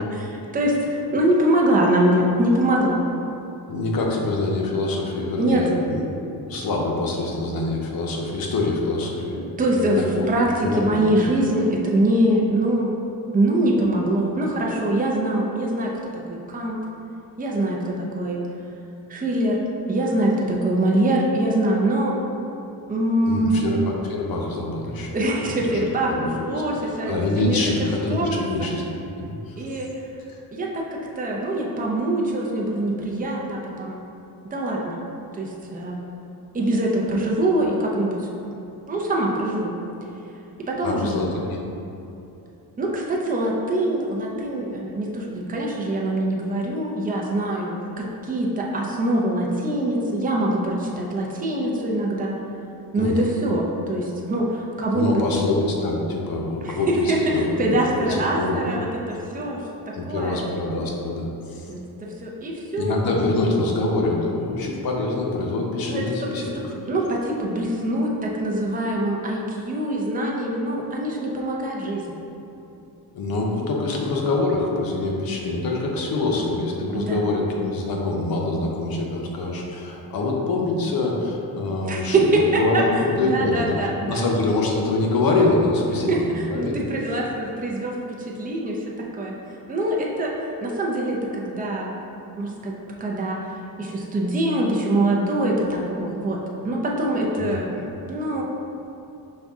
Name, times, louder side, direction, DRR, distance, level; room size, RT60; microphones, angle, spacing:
voice 1, 0.2-3.0 5.4-5.6 9.3-13.0 13.3-16.8 17.4-18.4 19.1-19.6 19.9-22.2 22.9-23.6 25.1-27.6 28.1-28.7 29.6-29.9 30.5-34.0 34.5-35.0 35.3-36.0 36.5-38.3 38.9-39.7 40.6-41.1 42.8-52.3 52.9-55.2 56.6-60.4 61.7-63.0 65.9-66.5 66.9-72.2 76.9-77.3 81.8-82.8 83.2-84.2 86.1-89.4 89.7-90.3 90.6-91.9 92.4-92.7 93.0-93.4 93.8-98.4, right 1 dB, 20° right, -2 dB, 0.6 m, -24 dB
voice 2, 3.7-9.4 9.7-10.3 10.6-11.0 23.2-25.2 25.4-26.4 27.0-28.8 29.1-29.7 40.8-41.6 53.0-53.3 54.9-57.7 58.0-58.6 59.9-61.7 62.8-66.7 73.1-83.8 84.1-86.8 97.4-97.6, left 2 dB, 65° left, -1 dB, 0.8 m, -25 dB
5.3 x 2.4 x 3.5 m, 2.8 s
cardioid pair, 100°, 39 cm